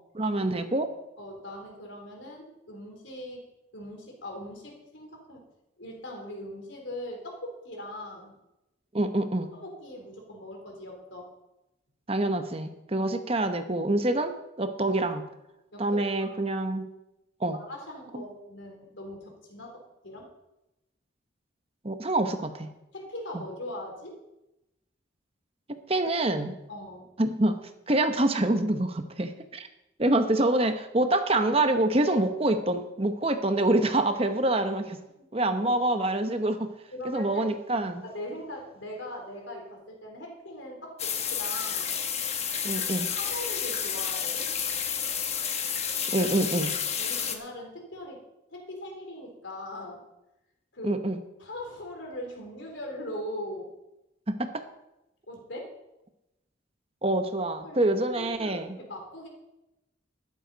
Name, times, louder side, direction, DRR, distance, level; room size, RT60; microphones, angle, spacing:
voice 1, 0.1-0.9 8.9-9.5 12.1-15.3 15.8-16.9 17.4-17.6 18.1-18.2 21.8-22.7 23.3-23.4 25.9-26.5 27.2-27.6 27.9-29.7 30.0-35.0 35.3-36.7 37.0-38.0 42.6-43.1 46.1-46.7 50.8-51.2 54.3-54.6 57.0-58.8, right 2 dB, 30° right, 8 dB, 0.9 m, -26 dB
voice 2, 1.2-3.4 3.7-5.4 5.8-8.4 9.5-11.3 15.7-16.3 17.5-20.3 22.9-24.2 26.7-27.2 32.0-32.1 35.6-35.7 36.9-37.5 38.0-41.9 43.2-44.5 47.0-48.2 48.5-50.0 50.7-51.0 51.4-53.7 55.3-55.7 57.4-57.8 58.1-59.3, left 1 dB, 75° left, 1 dB, 3.6 m, -40 dB
sound 1, 41.0-47.4, left 7 dB, 35° left, 1.1 m, -30 dB
12.5 x 11.0 x 5.1 m, 0.92 s
head